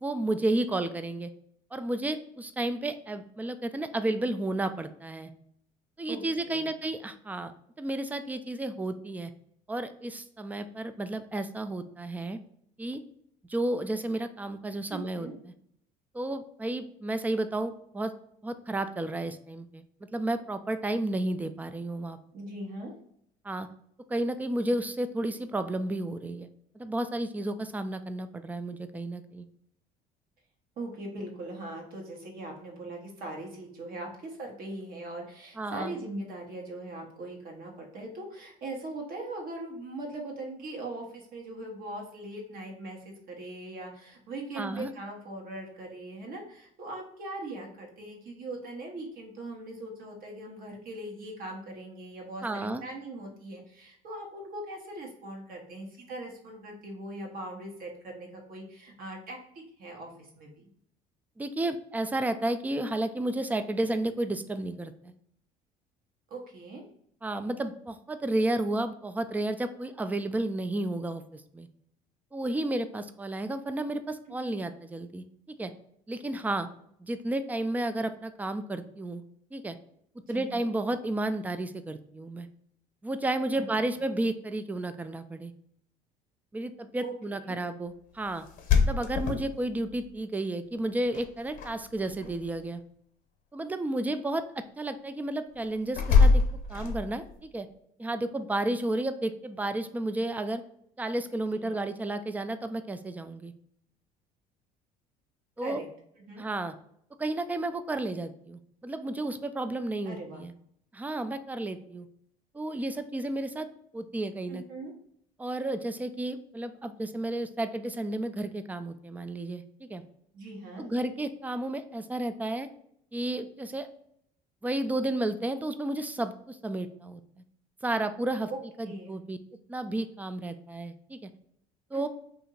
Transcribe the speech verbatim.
वो मुझे ही कॉल करेंगे और मुझे उस टाइम पे अ, मतलब कहते हैं ना अवेलेबल होना पड़ता है। तो ये चीज़ें ओके। कहीं न कहीं हाँ, मतलब मेरे साथ ये चीज़ें होती हैं और इस समय पर मतलब ऐसा होता है कि जो जैसे मेरा काम का जो हुँ, समय हुँ। होता है, तो भई मैं सही बताऊँ बहुत बहुत ख़राब चल रहा है इस टाइम पे। मतलब मैं प्रॉपर टाइम नहीं दे पा रही हूँ वहाँ पे। जी हाँ। हाँ, तो कहीं न कहीं मुझे उससे थोड़ी-सी प्रॉब्लम भी हो रही है। मतलब बहुत सारी चीज़ों का सामना करना पड़ रहा है मुझे कहीं न कहीं। ओके, बिल्कुल, हाँ, तो जैसे कि आपने बोला कि सारी चीज़ जो है आपके सर पे ही है और सारी हाँ। ज़िम्मेदारियाँ जो है आपको ही करना पड़ता है। तो ऐसा होता है अगर मतलब होता है ना कि ऑफ़िस में जो है बॉस लेट नाइट मैसेज करे या वीकेंड पे हाँ, काम फॉरवर्ड करे, है ना? तो आप क्या रिएक्ट करते हैं? क्योंकि होता है ना वीकेंड तो हमने सोचा होता है कि हम घर के लिए ये काम करेंगे या बहुत सारी हाँ। प्लानिंग होती है। तो आप उनको कैसे रिस्पॉन्ड करते हैं? सीधा रिस्पॉन्ड करते हो या बाउंड्री सेट करने का कोई अ, टैक्टिक है ऑफ़िस में भी? देखिए, ऐसा रहता है कि हालाँकि मुझे सैटरडे, संडे कोई डिस्टर्ब नहीं करता है। ओके। हाँ, मतलब बहुत रेयर हुआ, बहुत रेयर जब कोई अवेलेबल नहीं होगा ऑफ़िस में, तो ही मेरे पास कॉल आएगा वरना मेरे पास कॉल नहीं आता जल्दी, ठीक है? लेकिन हाँ, जितने टाइम में अगर अपना काम करती हूँ, ठीक है? जी उतने हाँ। टाइम बहुत ईमानदारी से करती हूँ मैं। वो चाहे मुझे बारिश ओके, में भीग कर ही क्यों ना करना पड़े। मेरी तबीयत क्यों ना ओके। खराब हो। हाँ, मतलब अगर मुझे कोई ड्यूटी दी गई है कि मुझे एक कहते हैं टास्क जैसे दे दिया गया, तो मतलब मुझे बहुत अच्छा लगता है कि मतलब चैलेंजेस के साथ एक तो काम करना, ठीक है? कि हाँ, देखो बारिश हो रही है, अब देखते हैं बारिश में मुझे अगर चालीस किलोमीटर गाड़ी चला के जाना है, तो अब मैं कैसे जाऊँगी? तो करेक्ट। हुँ, हुँ। हाँ, तो कहीं न कहीं मैं वो कर ले जाती हूँ। मतलब मुझे उसमें प्रॉब्लम नहीं अरे होती वाह! है। हाँ, मैं कर लेती हूँ। तो ये सब चीज़ें मेरे साथ होती हैं कहीं हुँ, न कहीं। हुँ। और जैसे कि मतलब अब जैसे मेरे सैटरडे संडे में घर के काम होते हैं मान लीजिए, ठीक है? जी हाँ। तो घर के कामों में ऐसा रहता है कि जैसे वही दो दिन मिलते हैं तो उसमें मुझे सब कुछ समेटना होता है। सारा पूरा हफ्ते का ओके। जो भी जितना भी काम रहता है, ठीक है? हुँ, तो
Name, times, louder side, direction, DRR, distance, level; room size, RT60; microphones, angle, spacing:
voice 1, 0.0-1.3 1.7-5.3 6.0-9.3 9.7-12.4 12.8-13.0 13.5-15.3 16.1-18.1 18.4-19.8 20.1-22.2 23.4-23.7 24.1-29.5 35.6-36.0 44.6-44.9 52.4-52.8 61.4-65.1 67.2-71.7 72.3-75.7 76.1-76.7 77.0-79.2 79.5-79.8 80.3-82.5 83.0-85.5 86.5-88.5 88.9-92.8 93.5-96.4 96.7-97.7 98.0-100.6 101.0-103.5 105.6-105.8 106.4-106.7 107.2-110.5 110.9-112.1 112.5-113.7 113.9-114.6 115.4-120.0 120.8-122.7 123.1-123.9 124.6-127.2 127.8-128.5 128.8-129.4 129.7-131.3 131.9-132.1, right 1 dB, 10° right, 10 dB, 0.3 m, -32 dB
voice 2, 14.9-15.3 22.3-22.9 30.8-60.6 66.3-66.8 74.4-74.5 80.2-80.7 83.5-83.8 87.0-87.6 92.0-92.4 101.5-101.8 105.6-105.9 106.3-106.4 110.0-110.4 114.5-114.9 120.3-120.9 128.5-128.6 128.8-129.1 131.9-132.1, right 2 dB, 55° right, 0 dB, 1.1 m, -40 dB
sound 1, 88.5-90.0 91.1-91.7 92.0-92.5 95.9-97.3, left 4 dB, 55° left, 0.8 m, -24 dB
2.8 x 2.5 x 3.8 m, 0.70 s
supercardioid pair, 75°, 18 cm